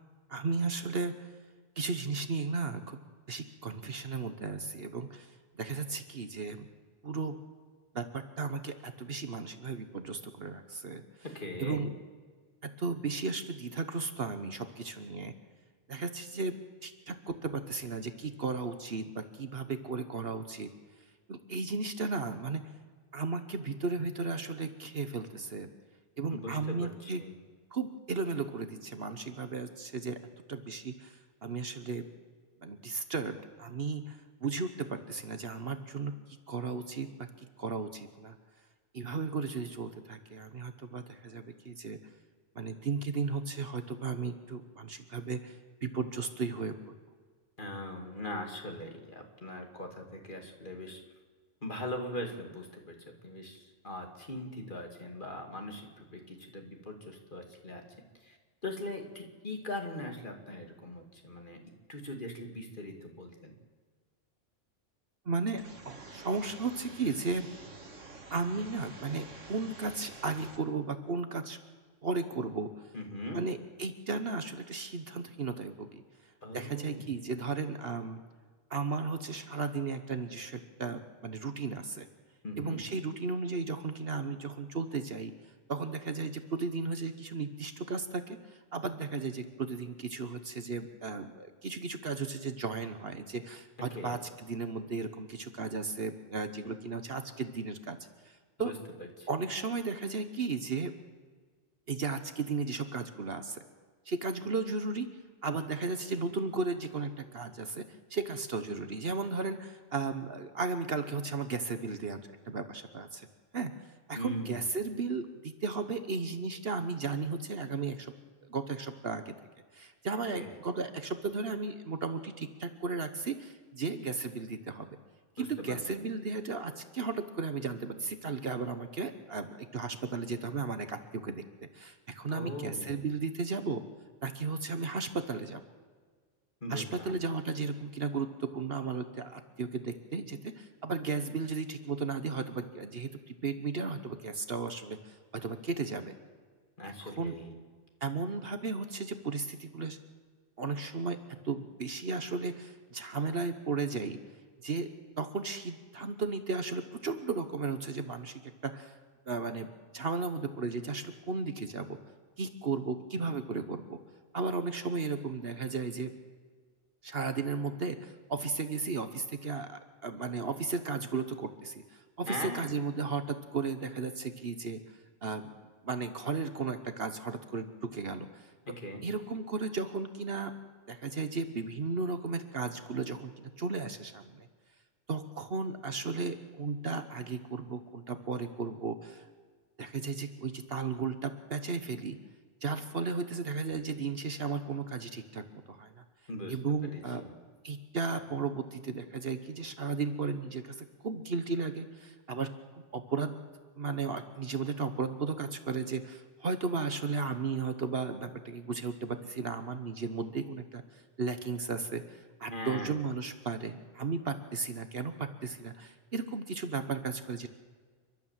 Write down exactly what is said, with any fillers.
আমি আসলে কিছু জিনিস নিয়ে না খুব বেশি কনফিউশন এর মধ্যে আছি এবং দেখা যাচ্ছে কি যে পুরো ব্যাপারটা আমাকে এত বেশি মানসিকভাবে বিপর্যস্ত করে রাখছে ওকে। এবং এত বেশি আসলে দ্বিধাগ্রস্ত আমি সবকিছু নিয়ে। দেখা যাচ্ছে যে ঠিকঠাক করতে পারতেছি না যে কি করা উচিত বা কিভাবে করে করা উচিত। এবং এই জিনিসটা না মানে আমাকে ভিতরে, ভিতরে আসলে খেয়ে ফেলতেছে এবং বুঝতে আমাকে পারছি। খুব এলোমেলো করে দিচ্ছে। মানসিকভাবে হচ্ছে যে এতটা বেশি আমি আসলে মানে ডিস্টার্বড আমি বুঝে উঠতে পারতেছি না যে আমার জন্য কি করা উচিত বা কি করা উচিত না। এভাবে করে যদি চলতে থাকে আমি হয়তোবা দেখা যাবে কি যে মানে দিনকে দিন হচ্ছে হয়তোবা আমি একটু মানসিকভাবে বিপর্যস্তই হয়ে পড়ব। আ না আসলেই আপনার কথা থেকে আসলে বেশ ভালোভাবে আসলে বুঝতে পেরেছি। আপনি বেশ আ চিন্তিত আছেন বা মানসিকভাবে কিছুটা বিপর্যস্ত আসলে আছেন। তো আসলে ঠিক কি কারণে আসলে আপনার এরকম হচ্ছে? মানে একটু যদি আসলে বিস্তারিত বলতেন। মানে অ সমস্যা হচ্ছে কি যে আমি না মানে কোন কাজ আগে করব বা কোন কাজ পরে করব, হু, হু। মানে এইটা না আসলে একটা সিদ্ধান্তহীনতায় ভুগি। দেখা যায় ও! কি যে ধরেন আম আমার হচ্ছে সারাদিনে একটা নিজস্ব একটা মানে রুটিন আছে হু, হু। এবং সেই রুটিন অনুযায়ী যখন কিনা আমি যখন চলতে যাই, তখন দেখা যায় যে প্রতিদিন হচ্ছে কিছু নির্দিষ্ট কাজ থাকে। আবার দেখা যায় যে প্রতিদিন কিছু হচ্ছে যে আ কিছু, কিছু কাজ হচ্ছে যে জয়েন হয় যে ওকে, হয়তোবা আজকের দিনের মধ্যে এরকম কিছু কাজ আছে আ যেগুলো কিনা হচ্ছে আজকের দিনের কাজ। তো বুঝতে পারছি। অনেক সময় দেখা যায় কি যে এই যে আজকের দিনে যেসব কাজগুলো আছে, সেই কাজগুলোও জরুরি। আবার দেখা যাচ্ছে যে নতুন করে যেকোনো একটা কাজ আছে, সে কাজটাও জরুরি। যেমন ধরেন আম আগামীকালকে হচ্ছে আমার গ্যাসের বিল দেওয়ার একটা ব্যাপার-স্যাপার আছে। হ্যাঁ? এখন হুম, গ্যাসের বিল দিতে হবে এই জিনিসটা আমি জানি হচ্ছে আগামী এক সপ গত এক সপ্তাহ আগে থেকে। যে আমার এক ওকে। গত এক সপ্তাহ ধরে আমি মোটামুটি ঠিকঠাক করে রাখছি যে গ্যাসের বিল দিতে হবে। কিন্তু বুঝতে গ্যাসের পারছি। বিল দেওয়াটা আজকে হঠাৎ করে আমি জানতে পারতেছি কালকে আবার আমাকে আ একটু হাসপাতালে যেতে হবে আমার এক আত্মীয়কে দেখতে। এখন আমি গ্যাসের ও! বিল দিতে যাবো, নাকি হচ্ছে আমি হাসপাতালে যাবো? হাসপাতালে বুঝলাম। যাওয়াটা যেরকম কিনা গুরুত্বপূর্ণ আমার হচ্ছে আত্মীয়কে দেখতে যেতে, আবার গ্যাস বিল যদি ঠিকমতো না দিই হয়তোবা গ্যা যেহেতু প্রিপেইড মিটার হয়তোবা গ্যাসটাও আসলে হয়তোবা কেটে যাবে। এখন আসলেই। এমনভাবে হচ্ছে যে পরিস্থিতিগুলো এস অনেক সময় এত বেশি আসলে ঝামেলায় পড়ে যাই যে তখন সিদ্ধান্ত নিতে আসলে প্রচন্ড রকমের হচ্ছে যে মানসিক একটা আ মানে ঝামেলার মধ্যে পড়ে যাই যে আসলে কোন দিকে যাবো? কি করব? কিভাবে করে করব? আবার অনেক সময় এরকম দেখা যায় যে সারাদিনের মধ্যে অফিসে গেছি, অফিস থেকে আ আ মানে অফিসের কাজগুলো তো করতেছি। অফিসের হ্যাঁ? কাজের মধ্যে হঠাৎ করে দেখা যাচ্ছে কি যে আ মানে ঘরের কোনো একটা কাজ হঠাৎ করে ঢুকে গেল। তো ওকে। এরকম করে যখন কিনা দেখা যায় যে বিভিন্ন রকমের কাজগুলো যখন কিনা চলে আসে সামনে, তখন আসলে কোনটা আগে করব, কোনটা পরে করব দেখা যায় যে ওই যে তালগোলটা পেঁচায় ফেলি। যার ফলে হইতেছে দেখা যায় যে দিন শেষে আমার কোনো কাজই ঠিকঠাক মতো হয় না। বুঝতে এবং আ পেরেছি। এইটা পরবর্তীতে দেখা যায় কি যে সারাদিন পরে নিজের কাছে খুব গিল্টি লাগে। আবার খুব অপরাধ মানে আ নিজের মধ্যে একটা অপরাধবোধও কাজ করে যে হয়তোবা আসলে আমি হয়তোবা ব্যাপারটাকে গুছিয়ে উঠতে পারতেছি না। আমার নিজের মধ্যেই কোনো একটা ল্যাকিংস আছে। আট দশ হ্যাঁ, জন মানুষ পারে। আমি পারতেছি না। কেন পারতেছি না? এরকম কিছু ব্যাপার কাজ করে যে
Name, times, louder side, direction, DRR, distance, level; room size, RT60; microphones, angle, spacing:
voice 1, 0.3-1.3 1.8-3.0 3.3-6.7 7.0-7.4 7.9-11.0 11.6-11.9 12.6-15.3 15.9-16.6 16.8-20.7 21.3-22.6 23.1-25.7 26.2-27.2 27.7-30.2 30.5-32.0 32.6-36.1 36.5-37.1 37.6-38.4 38.9-42.0 42.5-46.9 65.3-67.5 68.3-71.6 72.0-72.8 73.3-76.0 76.5-78.2 78.7-82.1 82.6-85.3 85.7-88.4 88.7-98.0 98.2-98.3 98.6-98.7 99.3-100.9 101.9-103.6 104.1-105.1 105.4-107.8 108.1-112.2 112.5-113.3 113.5-113.7 114.1-118.1 118.5-119.3 119.7-125.0 125.4-131.4 131.7-133.8 134.2-135.6 136.7-146.1 146.8-147.3 148.0-150.0 150.6-151.2 151.4-154.2 154.6-154.9 155.2-158.9 159.3-159.7 159.9-162.0 162.4-164.0 164.3-166.1 167.0-174.8 175.2-175.5 175.8-178.5 179.0-180.5 180.9-184.5 185.1-189.2 189.8-192.2 192.6-196.0 196.5-197.2 197.6-202.5 202.9-203.4 203.8-217.5, right 4 dB, 55° right, 9 dB, 1.2 m, -35 dB
voice 2, 11.3-11.9 26.3-27.3 47.6-51.0 51.6-53.0 53.2-57.8 58.2-58.4 58.6-61.6 61.9-63.5 72.9-73.4 76.4-77.1 82.4-82.8 93.9-94.2 98.6-98.7 99.0-99.3 114.1-114.7 120.3-120.6 125.4-126.0 132.3-133.0 136.6-137.2 146.8-147.5 172.3-172.7 178.8-179.1 196.3-196.6 196.8-197.3 212.5-212.9, left 1 dB, 40° left, 3 dB, 2.6 m, -40 dB
sound 1, 65.6-70.6, right 3 dB, 70° right, 2.2 m, -49 dB
29.5 x 12.0 x 7.4 m, 1.5 s
omnidirectional pair, 1.3 m